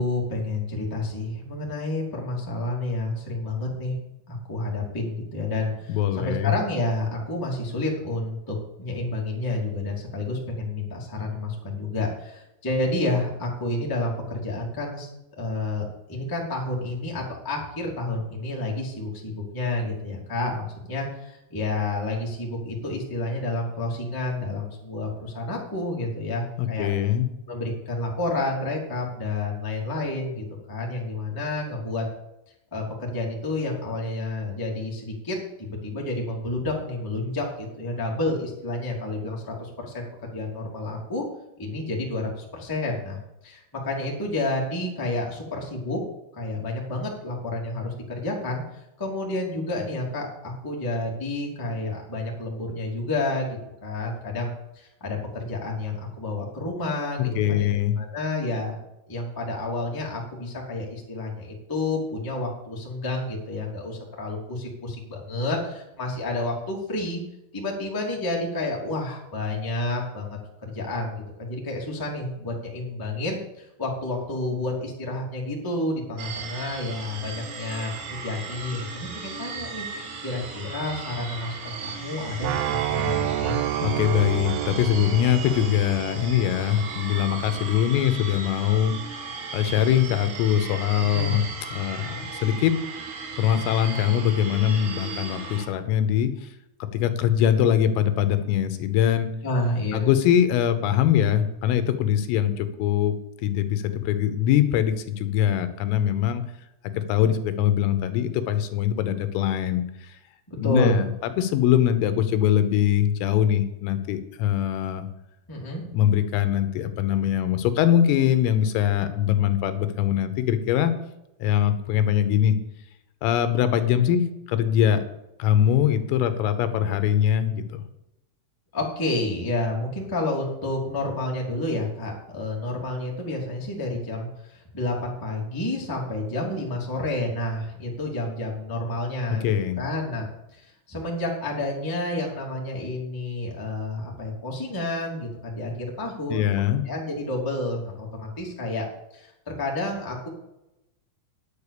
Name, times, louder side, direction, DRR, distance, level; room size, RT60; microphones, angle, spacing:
voice 1, 0.0-3.9 4.3-26.9 27.5-32.1 32.7-41.2 41.6-43.2 43.4-46.0 46.3-58.8 59.1-67.2 67.5-83.6 90.9-91.3 99.4-100.1 110.5-111.0 115.5-115.8 128.7-145.7 146.0-146.5 146.8-148.9 149.1-150.3, left 2 dB, 10° left, -2 dB, 1.4 m, -30 dB
voice 2, 5.9-6.5 26.6-27.3 57.2-58.0 83.8-89.0 89.5-91.4 91.7-92.7 93.4-96.3 96.9-99.3 99.9-103.2 103.4-106.4 107.0-109.8 110.6-111.1 111.4-115.1 115.9-120.9 121.4-122.6 123.2-125.0 125.4-127.8 139.4-139.8 146.3-146.8, left 10 dB, 80° left, 10 dB, 3.6 m, -22 dB
sound 1, 76.2-95.7, right 5 dB, 55° right, 2.2 m, -36 dB
sound 2, 82.4-88.3, right 15 dB, 85° right, 2.7 m, -30 dB
10.5 x 8.5 x 6.7 m, 0.89 s
omnidirectional pair, 5.9 m